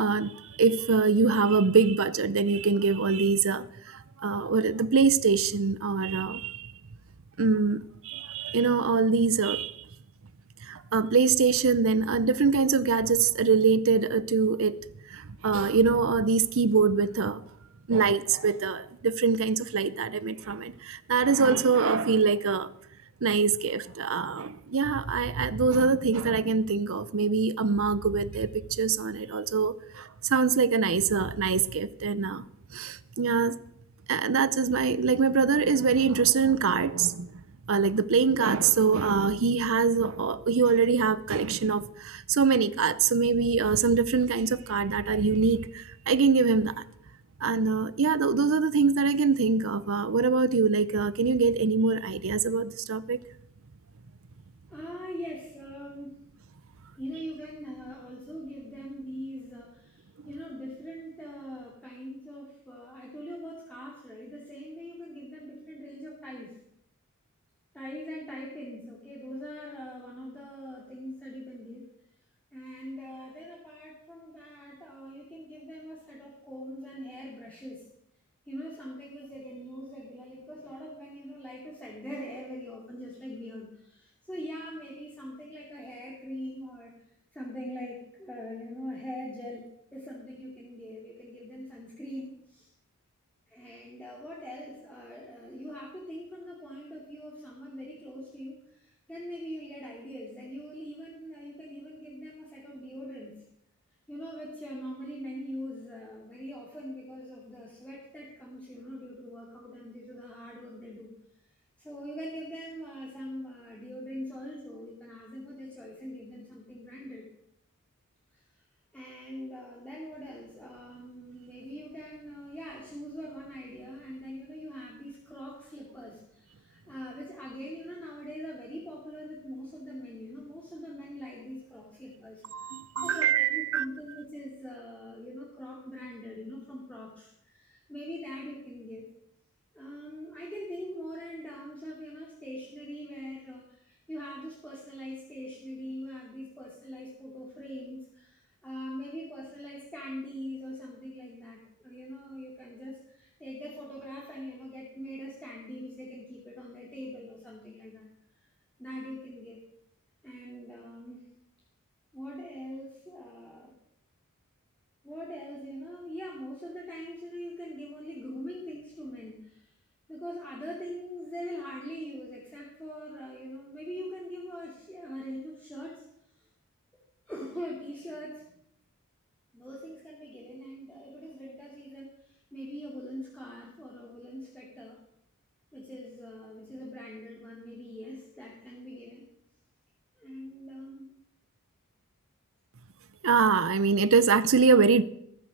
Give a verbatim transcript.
uh, if uh, you have a big budget, then you can give all these uh, uh, what the PlayStation or uh, mm, you know all these uh, uh, PlayStation, then uh, different kinds of gadgets related uh, to it. Uh, you know, uh, these keyboard with uh, lights, with uh, different kinds of light that emit from it. That is also uh, feel like a nice gift. Uh, yeah, I, I those are the things that I can think of. Maybe a mug with their pictures on it also sounds like a nice, uh, nice gift. And uh, yeah, uh, that's just my like my brother is very interested in cards, uh, like the playing cards. So uh, he has uh, he already have collection of so many cards. So maybe uh, some different kinds of card that are unique. I can give him that. And uh, yeah, th- those are the things that I can think of. Uh, what about you? Like, uh, can you get any more ideas about this topic? Ah, yes. Um, you know, you can uh, also give them these, uh, you know, different uh, kinds of. Uh, I told you about scarves, right? The same way you can give them different range of ties, ties and tie pins. Okay, those are uh, one of the things that you can give. And uh, then apart from that, uh, you can give them a set of combs and hair brushes. You know, something which they can use regularly, because a lot of men, you know, like to set their hair very often, just like beard. So yeah, maybe something like a hair cream or something like uh, you know a hair gel is something you can give. You can give them sunscreen. And uh, what else? Uh, uh, you have to think from the point of view of someone very close to you. Then maybe you'll get ideas. Then you will even uh, you can even give them a set of deodorants. You know, which uh, normally men use uh, very often because of the sweat that comes. You know, due to workout and due to the hard work they do. So you can give them uh, some uh, deodorants also. You can ask them for their choice and give them something branded. And uh, then what else? Um, maybe you can, uh, yeah, shoes were one idea, and then you know you have these Croc slippers, uh, which again you know nowadays are very popular with most of the men. You know, most of the men like these Croc slippers. So maybe something which is uh, you know Croc branded, you know, from Crocs. Maybe that you can give. Um, I can think more in terms of you know stationery where uh, you have this personalized stationery, you have these personalized photo frames, uh, maybe personalized candies or something like that. Uh, you know, you can just take their photograph and you know get made a standee which they can keep it on their table or something like that. That you can give. And um, what else? Uh, what else? You know, yeah, most of the times you know you can give only grooming things to men, because other things they will hardly use except for uh, you know maybe you can give a, sh- a range of shirts or t-shirts. Those things can be given. And uh, if it is winter season, maybe a woolen scarf or a woolen sweater, which is uh, which is a branded one, maybe, yes, that can be given. And um, Ah, I mean, it is actually a very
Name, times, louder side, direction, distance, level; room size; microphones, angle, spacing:
voice 1, 0.0-6.7 7.4-9.8 10.6-14.8 15.1-17.4 17.9-22.7 23.2-32.4 32.7-33.6 34.1-37.3 37.7-46.8 47.4-53.2 132.5-133.8 193.2-195.0, right 5 dB, 60° right, 0.7 m, -24 dB
voice 2, 54.7-56.2 56.9-66.6 67.7-71.9 72.5-77.9 78.5-86.9 87.3-92.7 93.5-103.4 104.1-111.1 111.8-117.3 118.3-118.6 118.9-132.7 133.0-139.1 139.7-158.1 158.8-159.6 160.2-161.3 162.1-163.7 165.0-169.7 170.1-176.0 176.3-176.5 177.3-178.5 179.5-185.0 185.7-189.2 190.1-191.1, equal, 5° left, 2.7 m, -42 dB
20.5 x 7.7 x 6.4 m
head